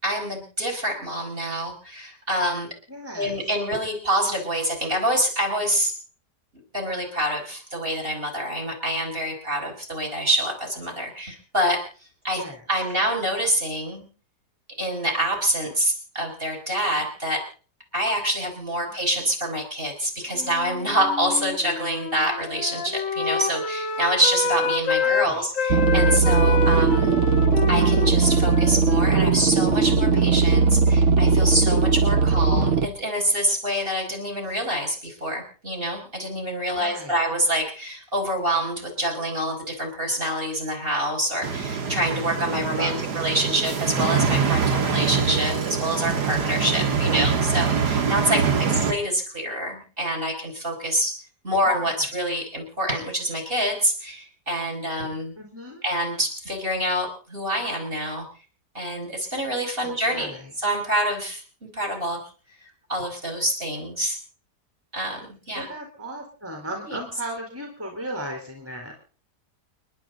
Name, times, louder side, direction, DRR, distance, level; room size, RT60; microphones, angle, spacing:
voice 1, 0.0-2.7 3.2-5.9 6.7-11.9 12.2-12.4 12.7-14.1 14.8-17.5 17.9-27.2 27.7-51.2 51.4-55.3 55.8-58.2 58.7-60.3 60.6-62.2 62.9-64.2 64.9-65.7 66.9-67.0, equal, 30° right, 3 dB, 5.5 m, -26 dB
voice 2, 2.9-3.5 12.4-12.6 18.8-19.0 25.0-25.4 32.3-32.6 36.7-37.2 42.7-43.2 46.8-47.6 51.6-52.0 55.4-55.8 59.8-60.5 65.5-69.0, right 1 dB, 10° right, 1 dB, 4.2 m, -37 dB
Wind instrument woodwind instrument, 20.4-25.3 25.5-30.9, left 5 dB, 55° left, 1.2 m, -28 dB
sound 1, 25.7-32.9, right 5 dB, 50° right, 1.2 m, -19 dB
sound 2, 41.4-48.9, right 6 dB, 70° right, 2.2 m, -24 dB
30.0 x 11.0 x 4.0 m, 0.39 s
omnidirectional pair, 1.8 m